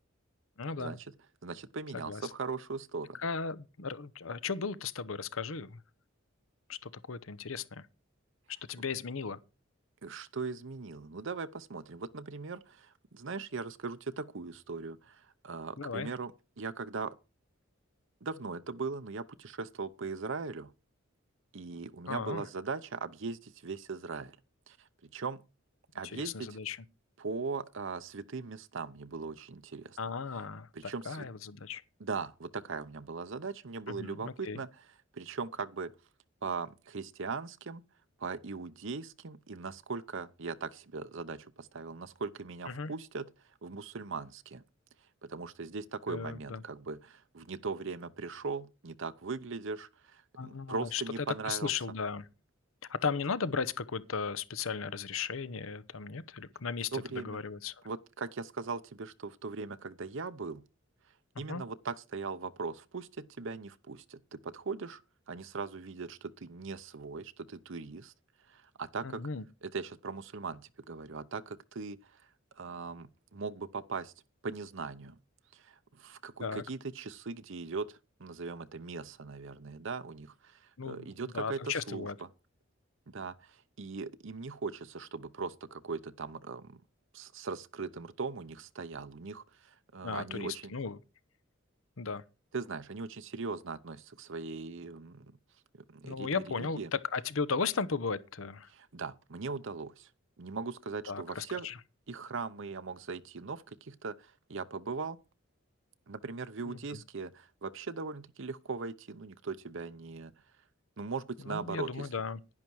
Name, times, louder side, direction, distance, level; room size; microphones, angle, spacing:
voice 1, 0.6-1.0 1.9-2.2 3.1-5.8 6.7-7.9 8.7-9.4 15.8-16.1 22.1-22.4 26.1-26.8 30.0-31.8 33.9-34.6 42.7-42.9 46.1-46.6 50.4-52.3 52.9-57.7 61.3-61.6 69.0-69.4 76.4-76.6 80.8-82.1 90.0-91.0 92.0-92.2 96.0-98.7 101.1-101.8 106.7-107.0 111.4-112.4, left 5 dB, 75° left, 0.9 m, -36 dB
voice 2, 1.4-3.2 10.0-16.3 16.6-17.1 18.2-20.7 21.5-24.4 24.7-25.4 25.9-26.5 27.2-30.0 30.7-31.3 32.0-34.8 35.1-35.9 36.4-37.8 38.2-43.3 43.6-44.6 45.2-51.7 56.9-57.4 57.8-60.6 61.4-65.0 65.3-68.1 68.5-69.2 69.6-72.2 72.6-74.1 74.4-75.2 75.5-82.1 83.1-86.8 87.1-90.7 92.5-95.3 95.9-96.3 96.6-96.9 98.7-100.1 100.4-101.7 102.1-105.2 106.1-110.3 111.0-112.1, right 4 dB, 65° right, 0.8 m, -39 dB
11.0 x 10.5 x 4.7 m
head